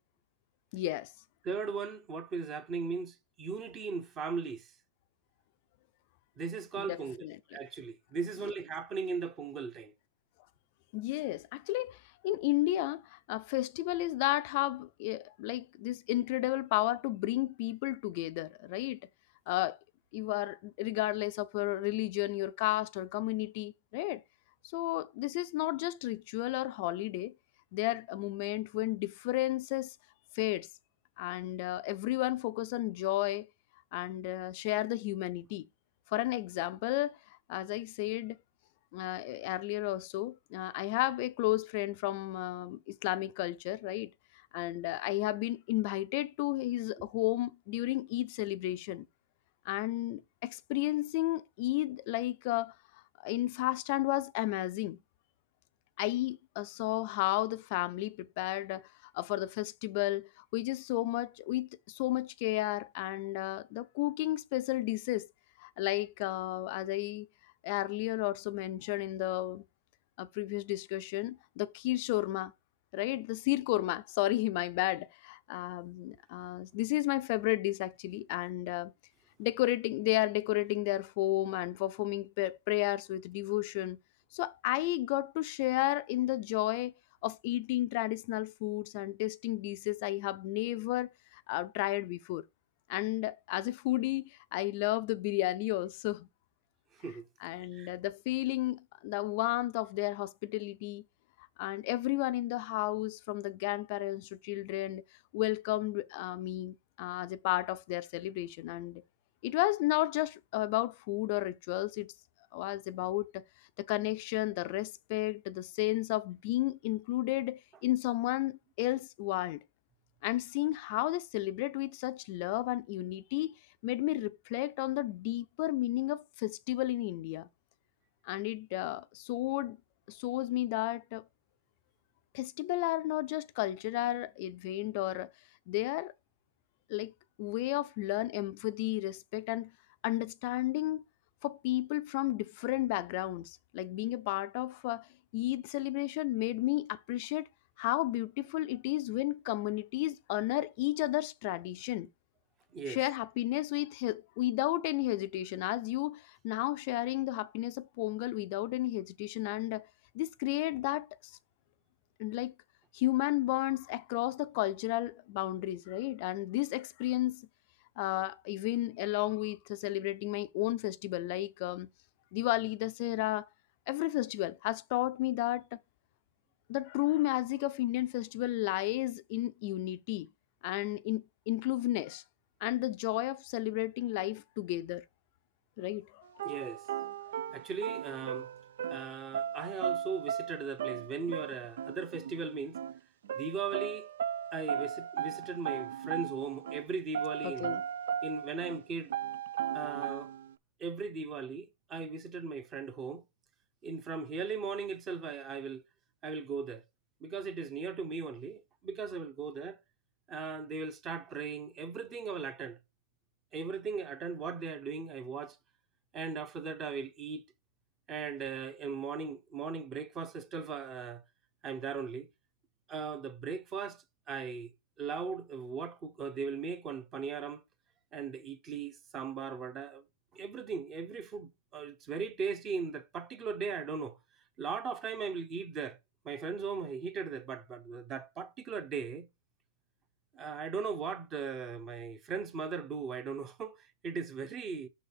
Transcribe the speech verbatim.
Yes. Third one, what is happening means unity in families. This is called Pongal. Definitely. Actually, this is only happening in the Pongal time. Yes, actually, in India, a festival is that have eh, like this incredible power to bring people together, right? Uh, you are regardless of your religion, your caste or community, right? So this is not just ritual or holiday; they are a moment when differences fades and uh, everyone focus on joy and uh, share the humanity. For an example, as I said uh, earlier also, uh, I have a close friend from um, Islamic culture, right? And uh, I have been invited to his home during Eid celebration, and experiencing Eid like uh, in fast hand was amazing. I uh, saw how the family prepared uh, for the festival, which is so much with so much care, and uh, the cooking special dishes, like uh, as I earlier also mentioned in the uh, previous discussion, the kheer shorma, right? The seer korma. Sorry, my bad. Um, uh, this is my favorite dish actually, and uh, decorating. They are decorating their home and performing pa- prayers with devotion. So I got to share in the joy of eating traditional foods and tasting dishes I have never uh, tried before. And as a foodie, I love the biryani also. And uh, the feeling, the warmth of their hospitality, and everyone in the house, from the grandparents to children, welcomed uh, me uh, as a part of their celebration. And it was not just about food or rituals, it was about the connection, the respect, the sense of being included in someone else's world. And seeing how they celebrate with such love and unity made me reflect on the deeper meaning of festival in India. And it uh, showed shows me that uh, festival are not just cultural event, or they are like way of learn empathy, respect, and understanding for people from different backgrounds. Like being a part of uh, Eid celebration made me appreciate how beautiful it is when communities honor each other's tradition, share Yes. happiness with he- without any hesitation, as you now sharing the happiness of Pongal without any hesitation. And uh, this create that s- like human bonds across the cultural boundaries, right? And this experience, uh, even along with celebrating my own festival like um, Diwali, Dasera, every festival has taught me that the true magic of Indian festival lies in unity and in inclusiveness and the joy of celebrating life together, right? Yes, actually, um, uh, I also visited the place. When your uh, other festival means Diwali, I visit, visited my friend's home every Diwali. In, Okay. in when I'm kid, uh, every Diwali I visited my friend home. In from early morning itself, I, I will I will go there because it is near to me only. Because I will go there, uh, they will start praying. Everything I will attend, everything attend what they are doing I watched, and after that I will eat. And uh, in morning morning breakfast itself, uh, I'm there only. Uh, the breakfast I loved what cook, uh, they will make one paniyaram and idli sambar vada, everything, every food, uh, it's very tasty in that particular day. I don't know, lot of time I will eat there. My friends home I eated there, but but that particular day, uh, I don't know what uh, my friend's mother do. I don't know. It is very.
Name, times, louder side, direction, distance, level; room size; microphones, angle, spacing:
voice 1, 0.7-1.1 6.8-7.3 10.9-19.0 19.5-19.8 20.1-24.2 24.7-27.3 27.7-30.0 30.3-30.7 31.2-33.5 33.9-35.6 36.1-37.2 37.5-38.4 38.9-44.1 44.5-49.1 49.7-52.7 53.2-55.0 56.0-58.8 59.1-65.3 65.6-67.3 67.6-69.6 70.2-72.5 72.9-78.9 79.4-84.0 84.3-86.9 87.2-92.4 92.9-96.3 97.4-101.0 101.6-105.0 105.3-109.0 109.4-112.1 112.5-113.4 113.8-119.6 120.2-123.5 123.8-127.5 128.2-129.8 130.1-131.2 132.3-135.3 135.7-136.1 136.9-137.1 137.4-139.7 140.0-141.0 141.4-145.1 145.3-147.5 147.8-152.1 152.9-159.9 160.1-161.3 162.2-162.5 162.9-167.4 168.0-171.9 172.3-173.5 173.9-175.8 176.7-180.3 180.6-182.2 182.6-185.0 185.8-186.2 197.4-197.8, left 17 dB, 45° left, 0.4 m, -32 dB
voice 2, 1.4-4.7 6.4-9.9 96.9-97.3 97.7-97.9 152.7-153.0 186.4-186.9 187.5-188.5 188.9-192.8 193.3-194.1 194.5-197.7 198.2-199.1 199.7-200.3 200.8-203.2 203.8-205.8 206.2-206.8 207.2-209.8 210.3-212.8 213.5-215.6 216.1-217.5 218.1-221.2 221.6-222.3 222.9-224.7 225.0-227.6 228.1-230.0 230.3-234.2 234.6-236.0 236.2-239.3 240.3-244.9, right 5 dB, 20° right, 0.8 m, -38 dB
sound 1, 186.4-196.8 197.1-198.8 199.1-200.5, right 9 dB, 75° right, 0.3 m, -36 dB
6.4 x 4.1 x 5.4 m
supercardioid pair, 160°, 0 cm